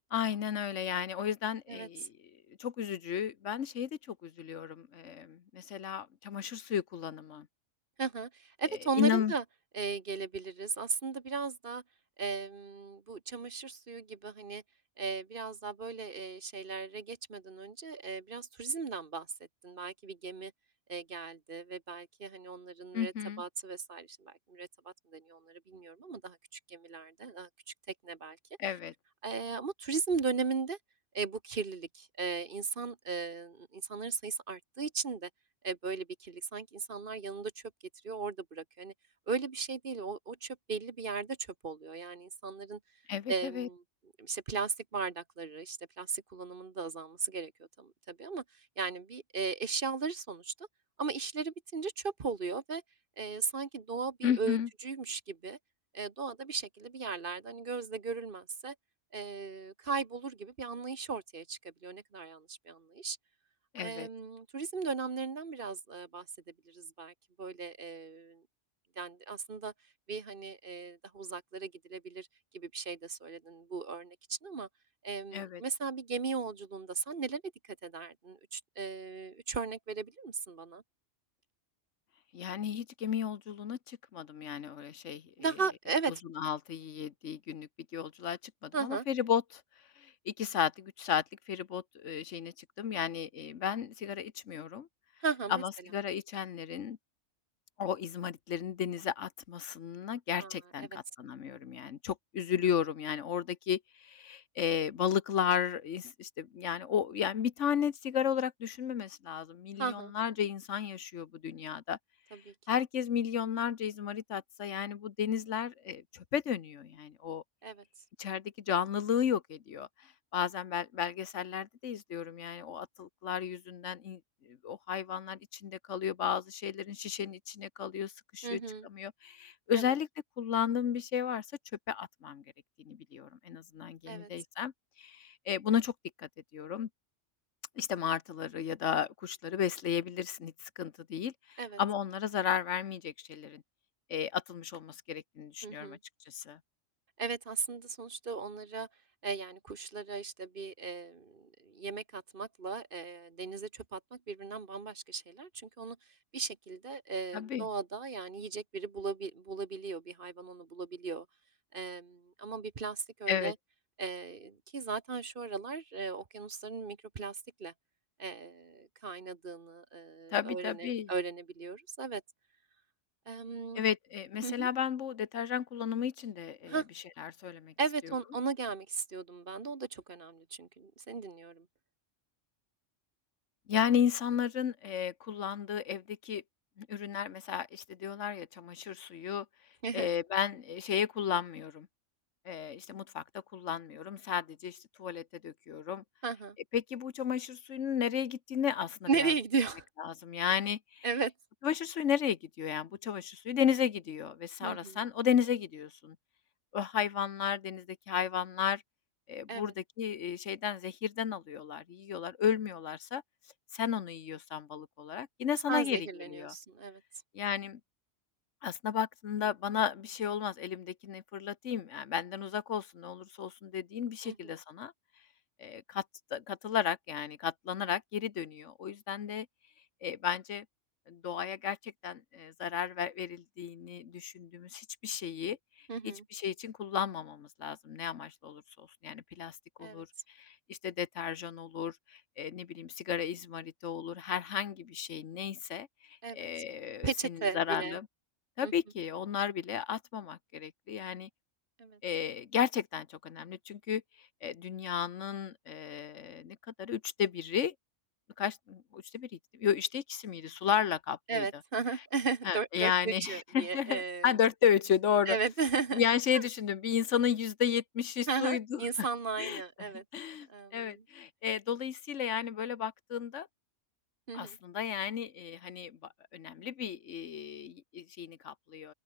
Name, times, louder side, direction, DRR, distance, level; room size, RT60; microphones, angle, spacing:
voice 1, 0.1-2.1 2.5-7.5 9.0-9.3 22.9-23.4 28.6-28.9 43.1-43.7 54.2-54.7 63.7-64.1 75.3-75.6 82.3-85.2 86.4-89.6 90.3-94.9 95.5-97.0 97.8-112.0 112.3-112.4 112.7-117.4 118.2-119.9 120.3-124.2 124.5-130.1 130.4-131.5 131.9-132.4 132.8-134.7 135.0-135.9 136.2-136.9 137.8-143.6 144.1-146.0 146.3-146.6 157.3-157.7 163.3-163.5 170.3-171.1 173.7-176.8 177.2-177.7 183.7-186.4 186.8-189.4 189.9-191.9 192.4-193.2 193.5-196.0 196.7-199.3 200.0-201.1 201.6-206.2 206.7-208.8 209.3-213.2 213.7-216.5 217.3-217.8 218.6-224.9 225.6-226.0 226.3-229.5 230.0-230.6 231.1-235.6 236.0-248.1 248.6-251.3 252.0-254.0 254.4-257.7 258.4-261.5 262.4-265.4 265.9-268.8 269.4-269.6 270.1-270.5 270.7-273.5 274.3-276.0 276.3-278.9, left 9 dB, 80° left, 1.3 m, -33 dB
voice 2, 8.0-9.4 9.7-11.8 12.2-14.6 15.0-19.3 19.6-20.5 20.9-23.1 23.4-24.7 25.1-26.4 26.7-27.5 28.0-28.4 29.2-30.8 31.1-35.3 35.6-37.5 38.0-38.9 39.3-41.4 41.6-42.8 43.3-43.8 44.2-47.5 47.8-48.4 48.8-50.7 51.0-52.8 53.2-54.6 54.8-55.6 55.9-58.7 59.1-63.2 63.8-66.2 66.7-68.4 69.0-69.7 70.1-72.3 72.5-74.7 75.0-77.4 77.8-80.8 85.4-86.1 88.7-89.0 95.2-95.6 100.4-100.6 109.8-110.1 112.3-112.5 117.6-117.8 128.4-128.9 129.7-129.8 134.1-134.3 141.6-141.8 145.6-146.0 147.2-148.9 149.2-156.0 156.3-161.2 161.7-163.5 164.0-167.7 168.2-172.2 173.3-173.8 174.4-174.7 176.7-176.9 177.8-181.7 189.8-190.1 196.2-196.6 199.1-199.8 201.0-201.3 204.6-205.0 209.5-209.6 215.7-217.0 224.2-224.4 235.9-236.2 239.8-240.0 246.2-246.5 247.0-248.0 248.6-248.7 251.8-252.0 261.3-264.3 265.3-266.0 266.3-266.4 268.3-270.0 270.5-271.0 274.3-274.6, right 5 dB, 50° right, 1.4 m, -36 dB
open air
omnidirectional pair, 1.2 m